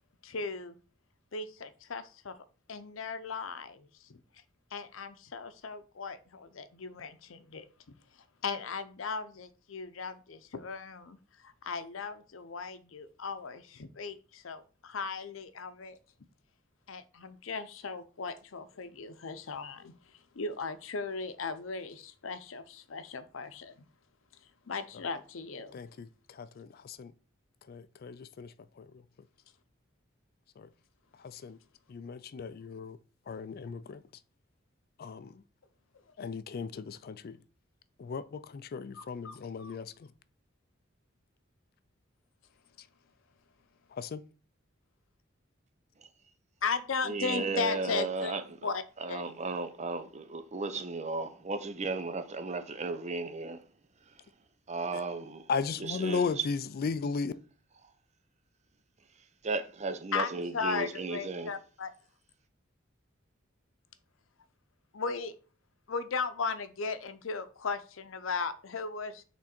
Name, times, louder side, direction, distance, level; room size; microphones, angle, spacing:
voice 1, 0.2-0.8 1.3-2.4 2.7-3.9 4.7-7.7 8.4-11.2 11.4-16.0 16.9-19.9 20.3-23.8 24.7-25.8 38.9-39.8 46.6-48.4 48.6-48.8 49.1-49.4 60.1-61.9 64.9-65.3 65.9-69.2, left 5 dB, 85° left, 0.7 m, -37 dB
voice 2, 27.7-28.5 31.4-31.6 31.9-33.0 33.3-34.0 35.0-35.3 36.2-37.3 38.0-38.2 38.7-39.8 44.0-44.2 55.5-57.3, left 5 dB, 50° left, 0.4 m, -35 dB
voice 3, 47.0-48.7 49.0-53.6 54.7-55.5 55.8-56.5 59.4-61.5, right 3 dB, 35° right, 0.7 m, -35 dB
6.1 x 3.7 x 4.3 m
head